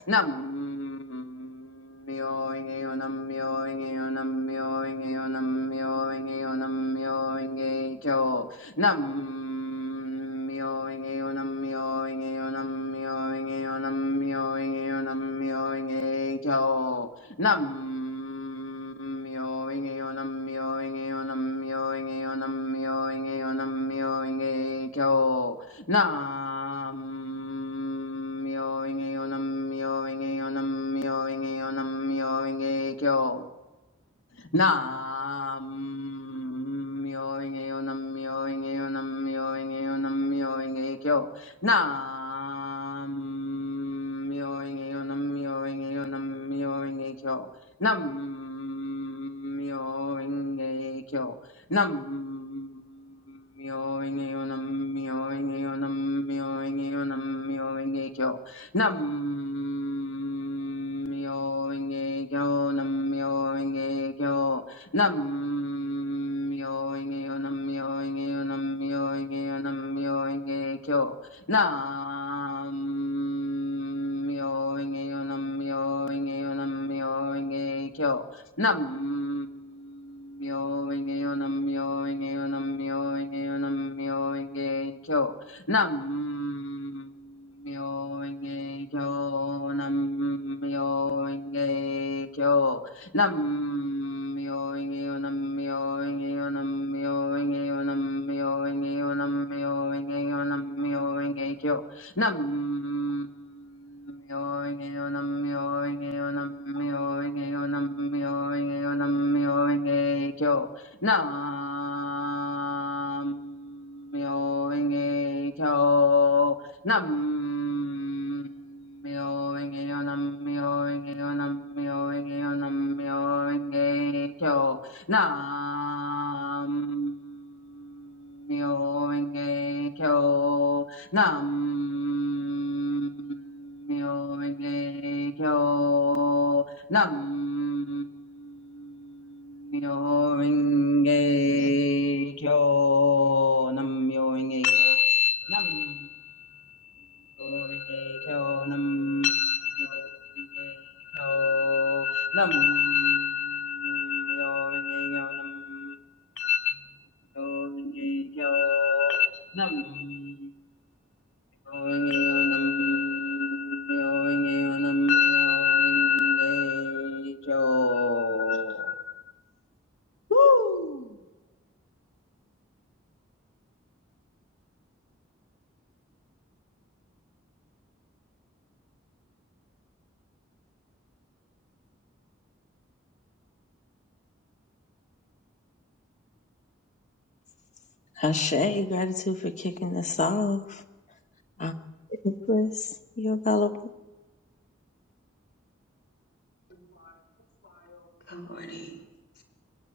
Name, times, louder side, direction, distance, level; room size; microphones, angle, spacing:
voice 1, 0.0-33.5 34.4-47.5 47.8-51.4 51.7-116.6 116.8-156.0 156.4-156.9 157.3-160.5 161.7-169.0 170.3-171.2, left 3 dB, 80° left, 2.2 m, -28 dB
voice 2, 188.2-190.8 191.6-191.7 192.1-192.9 193.2-193.8, left 3 dB, 35° left, 1.7 m, -27 dB
voice 3, 196.7-197.2 197.6-199.1 199.4-199.5, right 1 dB, 50° left, 5.3 m, -45 dB
24.0 x 23.5 x 9.5 m
head